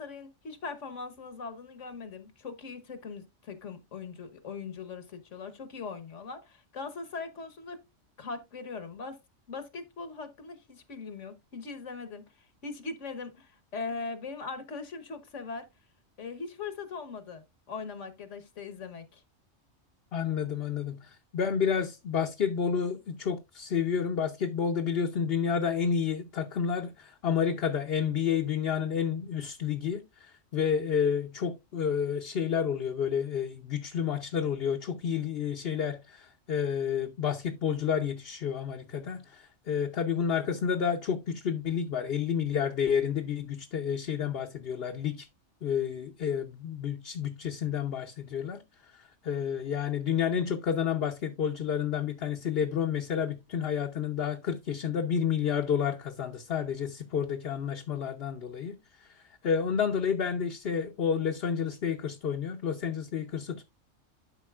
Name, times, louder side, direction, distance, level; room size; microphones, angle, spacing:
voice 1, 0.0-7.8 8.2-9.2 9.5-12.3 12.6-15.7 16.2-19.2, left 4 dB, 75° left, 1.5 m, -40 dB
voice 2, 20.1-45.3 45.6-48.6 49.2-58.7 59.4-63.6, left 7 dB, 55° left, 1.0 m, -30 dB
12.0 x 5.1 x 2.4 m
omnidirectional pair, 1.3 m